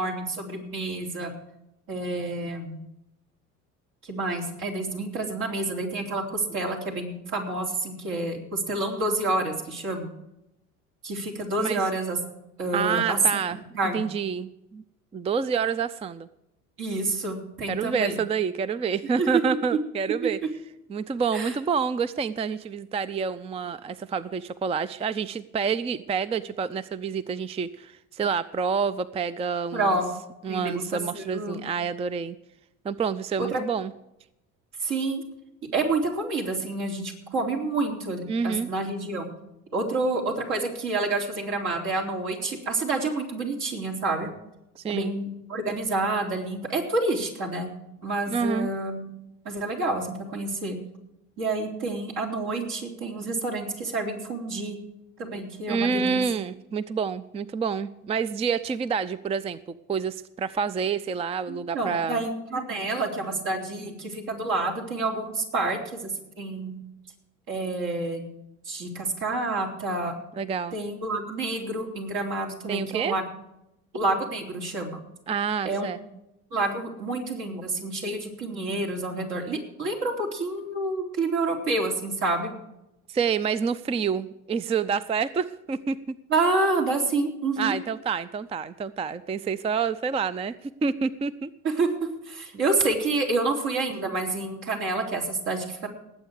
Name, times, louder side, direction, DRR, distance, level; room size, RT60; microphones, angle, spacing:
voice 1, 0.0-1.3 1.9-2.8 4.0-10.1 11.0-12.2 12.6-13.4 13.7-14.1 16.8-18.2 19.2-19.4 20.2-20.3 21.3-21.5 29.7-30.1 30.5-31.7 33.4-33.6 34.8-35.2 35.7-39.3 39.7-44.3 44.9-47.7 48.0-49.0 49.5-50.8 51.4-54.8 55.2-56.2 61.5-66.8 67.5-68.2 68.7-70.1 70.7-73.2 73.9-75.0 75.6-75.9 76.5-82.5 86.3-87.8 91.6-95.9, right 2 dB, 65° right, 0 dB, 3.8 m, -28 dB
voice 2, 12.7-13.6 13.9-14.8 15.1-16.3 17.7-20.4 20.9-29.9 30.4-32.4 32.8-33.9 38.3-38.7 44.8-45.2 48.3-48.7 55.7-62.2 70.4-70.8 72.7-73.2 75.3-76.0 83.1-86.0 87.6-91.5, right 6 dB, 15° right, 16 dB, 0.4 m, -28 dB
19.0 x 8.3 x 4.9 m, 0.88 s
hypercardioid pair, 65°, 42 cm